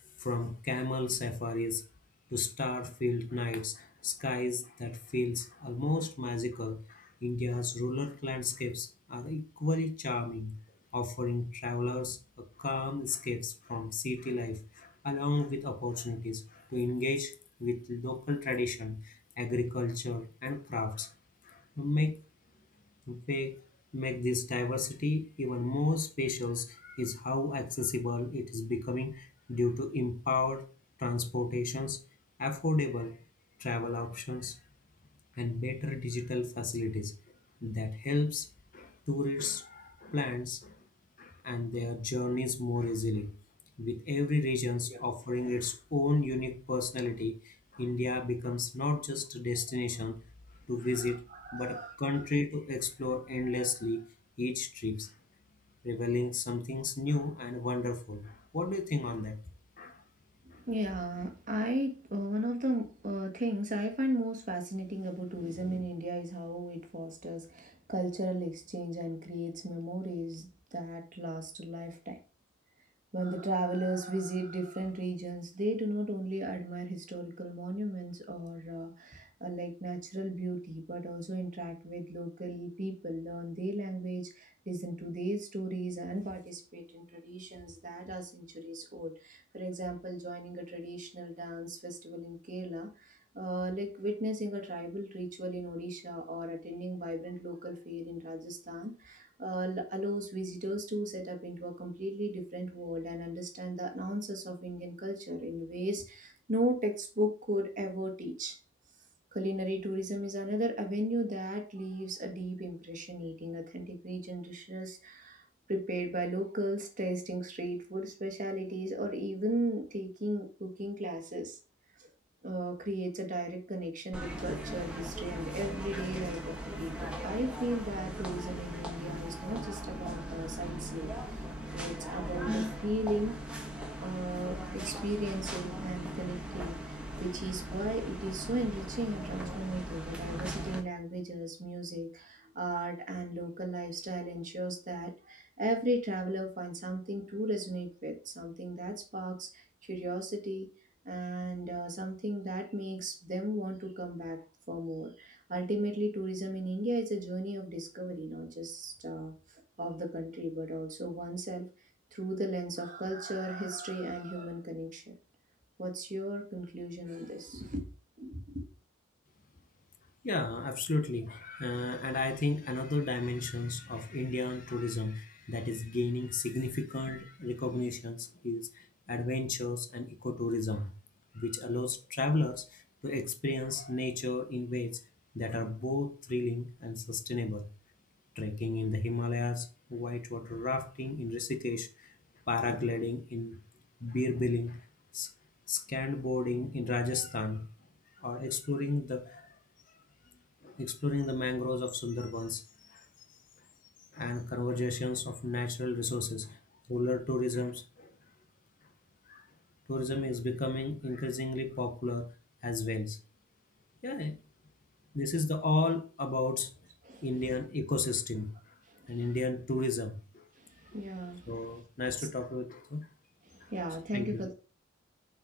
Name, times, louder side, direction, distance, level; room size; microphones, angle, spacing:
voice 1, 0.2-1.8 2.3-10.5 10.9-17.3 17.6-21.1 21.4-22.2 23.1-23.6 23.9-30.7 31.0-32.0 32.4-33.2 33.6-34.6 35.3-37.1 37.6-38.5 38.7-40.8 41.2-43.3 43.8-50.2 50.7-51.2 51.5-54.1 54.4-55.1 55.8-59.4 59.8-60.0 60.5-60.6 170.2-180.9 181.3-185.0 185.3-187.7 188.4-192.1 192.5-193.6 194.0-194.8 195.1-195.3 195.7-197.7 198.2-199.6 200.6-203.1 204.1-206.6 206.9-208.1 209.3-209.5 209.9-212.3 212.6-213.2 214.0-214.4 215.1-216.7 217.2-218.7 219.1-220.4 221.5-223.1 223.6-223.7 224.1-224.4, left 3 dB, 40° left, 0.9 m, -33 dB
voice 2, 50.9-52.3 60.6-72.2 73.1-108.6 109.3-121.6 122.0-122.1 122.4-131.5 131.7-133.6 134.0-150.7 151.0-154.4 154.7-161.7 162.1-165.1 165.8-167.9 168.2-168.7 217.0-217.6 218.9-219.2 220.6-221.8 222.2-222.3 223.4-224.5, right 1 dB, 40° right, 1.6 m, -36 dB
sound 1, 124.1-140.8, equal, 5° right, 1.3 m, -39 dB
7.6 x 4.8 x 4.6 m
head